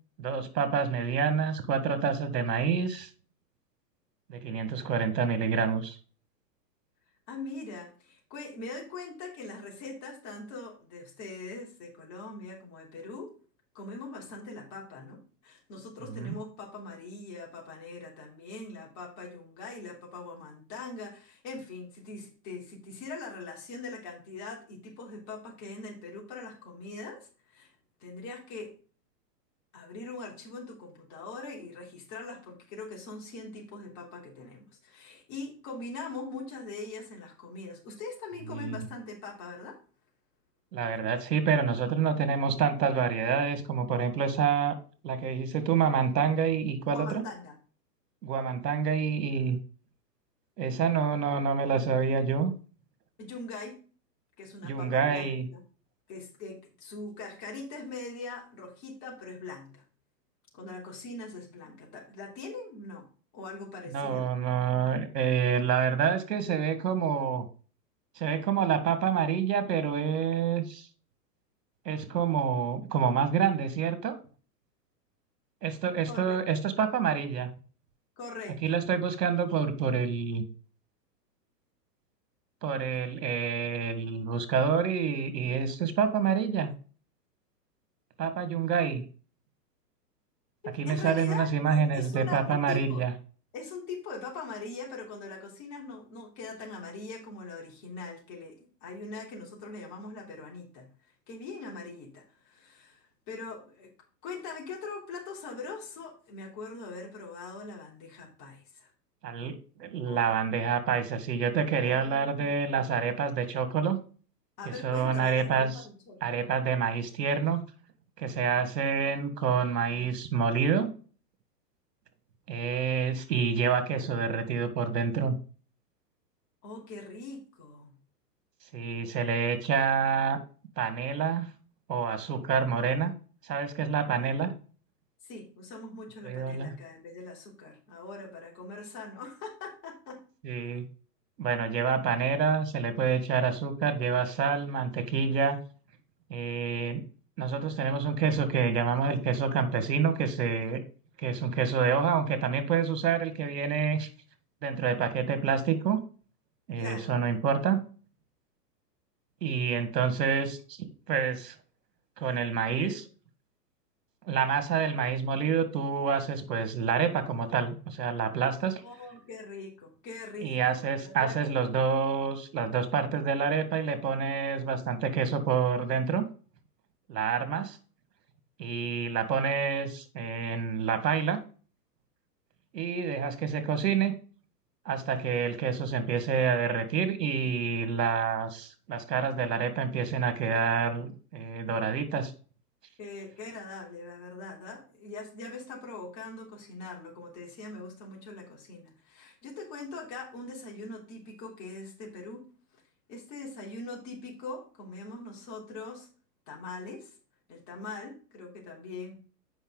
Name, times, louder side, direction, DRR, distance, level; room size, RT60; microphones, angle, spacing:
voice 1, 0.2-3.1 4.3-6.0 16.1-16.4 38.5-38.9 40.7-44.7 45.0-47.2 48.2-49.6 50.6-52.5 54.6-55.5 63.9-67.5 68.2-70.9 71.9-74.2 75.6-77.5 78.6-80.4 82.6-86.7 88.2-89.0 90.8-93.1 109.2-114.0 114.7-115.8 116.2-117.6 118.2-120.9 122.5-125.4 128.7-130.4 130.8-131.5 131.9-133.1 133.4-134.5 136.2-136.7 140.4-140.9 141.4-145.6 146.3-147.0 147.4-150.8 151.2-154.1 154.6-156.0 156.7-157.8 159.4-161.6 162.2-163.0 164.3-168.8 170.4-176.2 177.1-177.8 178.6-181.4 182.7-184.1 184.9-192.3, right 6 dB, 75° right, 10 dB, 1.8 m, -28 dB
voice 2, 7.3-13.3 13.8-27.7 28.0-28.7 29.7-39.8 46.9-47.5 53.2-53.8 54.4-55.6 56.1-59.8 60.5-63.1 63.3-64.3 76.1-76.4 78.2-78.8 90.7-93.1 93.5-100.9 101.3-103.9 104.2-108.9 110.1-110.3 111.7-112.5 114.6-116.4 126.6-128.0 135.2-140.2 156.8-157.1 162.6-162.9 168.8-171.4 193.0-202.4 202.7-202.8 203.1-206.1 206.5-207.1 207.5-209.2, left 3 dB, 35° left, -1 dB, 3.4 m, -42 dB
8.2 x 5.7 x 3.8 m, 0.38 s
hypercardioid pair, 135°, 49 cm